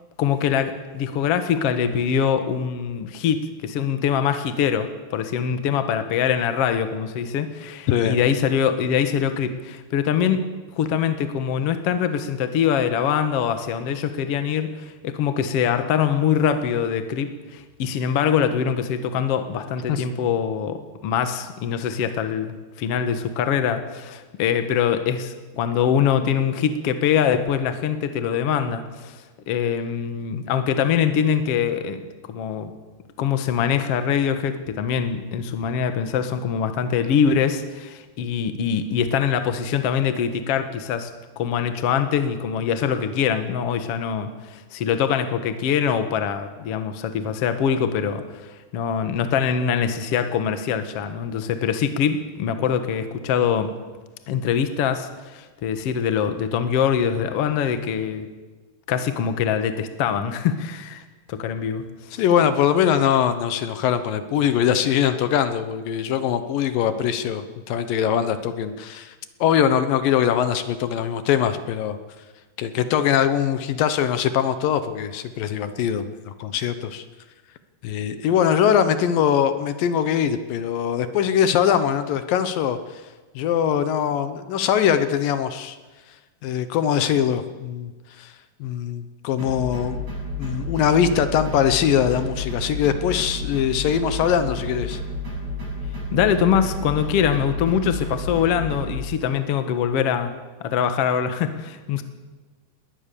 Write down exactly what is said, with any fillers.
como que la discográfica le pidió un hit, que sea un tema más hitero, por decir, un tema para pegar en la radio, como se dice, sí. y de ahí salió, y de ahí salió Creep. Pero también, justamente, como no es tan representativa de la banda o hacia donde ellos querían ir, es como que se hartaron muy rápido de Creep, y sin embargo la tuvieron que seguir tocando bastante tiempo más, y no sé si hasta el final de sus carreras, eh, pero es cuando uno tiene un hit que pega, después la gente te lo demanda. Eh, aunque también entienden que eh, como cómo se maneja Radiohead, que también en su manera de pensar son como bastante libres y, y, y están en la posición también de criticar quizás como han hecho antes y, como, y hacer lo que quieran, ¿no? Hoy ya no, si lo tocan es porque quieren o para, digamos, satisfacer al público, pero no, no están en una necesidad comercial ya, ¿no? Entonces, pero sí, Creep, me acuerdo que he escuchado entrevistas de decir de, lo, de Tom York y de la banda de que casi como que la detestaban tocar en vivo. Sí, bueno, por lo menos no, no se enojaron con el público y la siguieron tocando, porque yo como público aprecio justamente que las bandas toquen. Obvio, no, no quiero que las bandas siempre toquen los mismos temas, pero que, que toquen algún hitazo que nos sepamos todos, porque siempre es divertido los conciertos. Eh, y bueno, yo ahora me tengo, me tengo que ir, pero después si quieres hablamos en otro descanso. Yo no, no sabía que teníamos, eh, ¿cómo decirlo? Como una vista tan parecida a la música, así que después eh, seguimos hablando si querés. Dale, Tomás, cuando quieras, me gustó mucho, se pasó volando y sí, también tengo que volver a, a trabajar ahora.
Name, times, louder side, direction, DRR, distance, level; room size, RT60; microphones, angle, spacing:
voice 1, 0.2-10.4 10.7-29.2 29.5-32.0 32.3-32.7 33.2-41.1 41.4-48.2 48.7-53.7 54.3-58.3 58.9-61.0 61.3-62.2 96.1-100.3 100.6-102.0, left 8 dB, 90° left, 9 dB, 1.3 m, -23 dB
voice 2, 7.9-8.2 19.9-20.0 62.2-69.1 69.4-72.0 72.6-77.0 77.8-83.0 83.4-85.8 86.4-87.9 88.2-88.3 88.6-90.0 90.4-95.0, left 9 dB, 70° left, 11 dB, 2.3 m, -22 dB
sound 1, 89.4-99.1, left 1 dB, 35° right, 9.0 m, -31 dB
20.5 x 18.5 x 7.0 m, 1.3 s
omnidirectional pair, 5.0 m